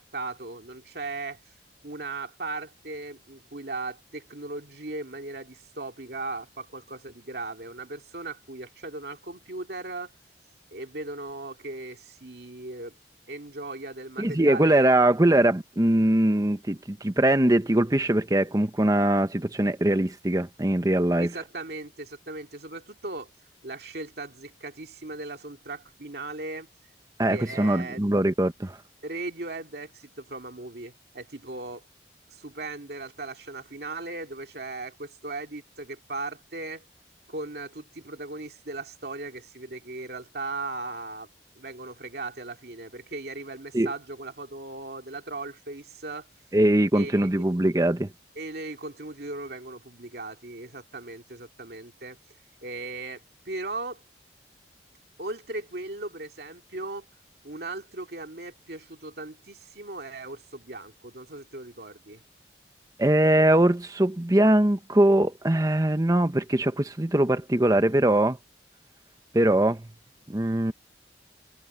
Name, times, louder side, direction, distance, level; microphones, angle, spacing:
voice 1, 0.0-1.4 1.8-10.1 10.7-13.0 13.3-14.9 21.2-23.3 23.6-26.7 27.3-28.0 29.0-31.9 32.3-36.8 37.3-41.3 41.6-46.3 46.9-47.3 48.4-52.2 52.6-54.0 55.2-57.1 57.4-62.2, right 2 dB, 65° right, 2.6 m, -37 dB
voice 2, 14.2-21.3 27.2-28.8 43.7-43.9 46.5-48.1 63.0-68.4 69.3-69.8 70.3-70.7, right 1 dB, 20° right, 0.8 m, -22 dB
head